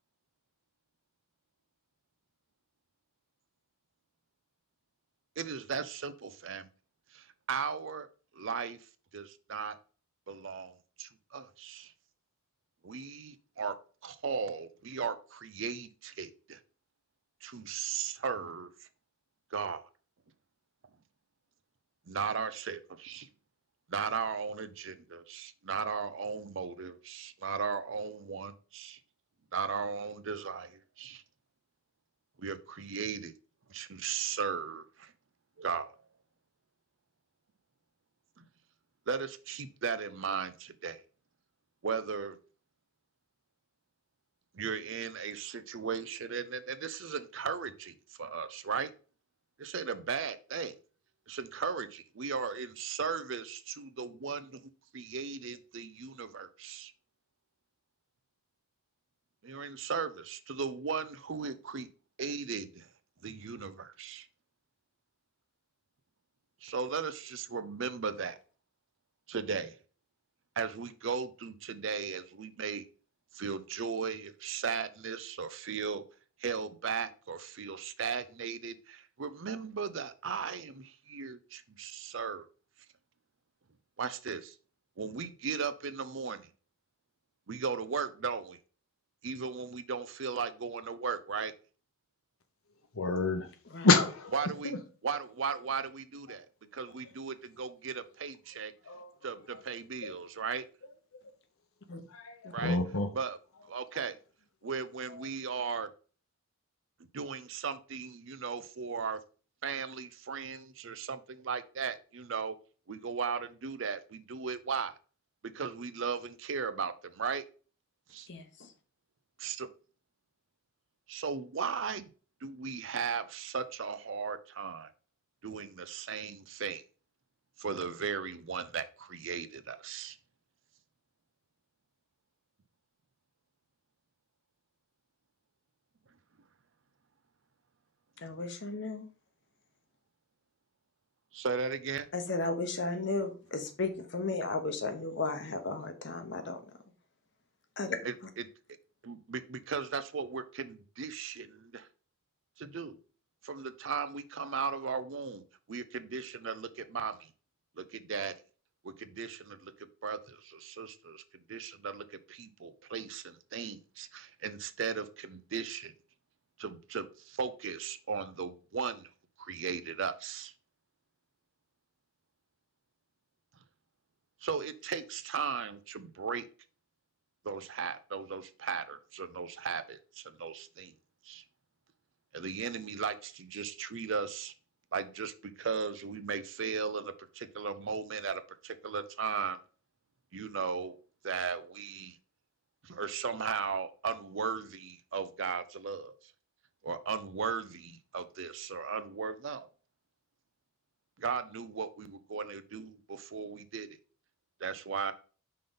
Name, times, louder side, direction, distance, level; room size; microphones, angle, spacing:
voice 1, 5.4-6.7 7.1-8.1 8.3-8.8 9.1-9.8 10.3-10.7 11.0-11.9 12.8-13.8 14.0-16.6 17.4-18.7 19.5-19.8 22.1-23.3 23.9-29.0 29.5-31.2 32.4-33.3 33.7-35.1 35.6-36.1 38.4-38.5 39.1-41.0 41.8-42.4 44.5-48.9 49.6-50.7 51.3-54.6 54.9-56.9 59.4-61.9 62.2-62.9 63.2-64.3 66.6-68.4 69.3-69.8 70.6-72.8 73.3-76.0 76.4-82.5 84.0-84.5 85.0-86.4 87.5-88.6 89.2-91.5 94.3-94.7 95.0-96.5 96.7-98.7 99.2-100.6 102.5-102.8 103.1-103.4 103.6-104.2 104.6-105.9 107.1-109.2 109.6-112.6 112.9-115.0 115.4-117.4 118.1-118.3 119.4-119.7 121.1-122.1 122.4-124.9 125.4-126.8 127.6-130.2 141.3-142.1 148.0-148.5 149.0-151.9 152.6-153.0 153.4-155.4 155.7-157.3 157.8-158.4 158.8-159.7 160.0-161.2 161.5-165.9 166.6-169.1 169.4-170.5 174.4-176.5 177.4-180.9 181.2-181.4 182.3-184.5 184.9-189.6 190.3-191.0 191.2-192.2 192.8-196.3 196.8-199.7 201.2-203.9 204.6-205.1, right 5 dB, 65° right, 0.6 m, -36 dB
voice 2, 92.9-93.5 93.8-94.3 94.6-94.8 98.9-99.1 100.0-100.1 102.1-103.1, left 3 dB, 85° left, 1.0 m, -28 dB
voice 3, 102.4-102.9 118.3-118.7 138.2-139.1 142.1-146.6 147.8-148.0, left 3 dB, 55° left, 0.9 m, -35 dB
5.5 x 3.8 x 5.2 m
head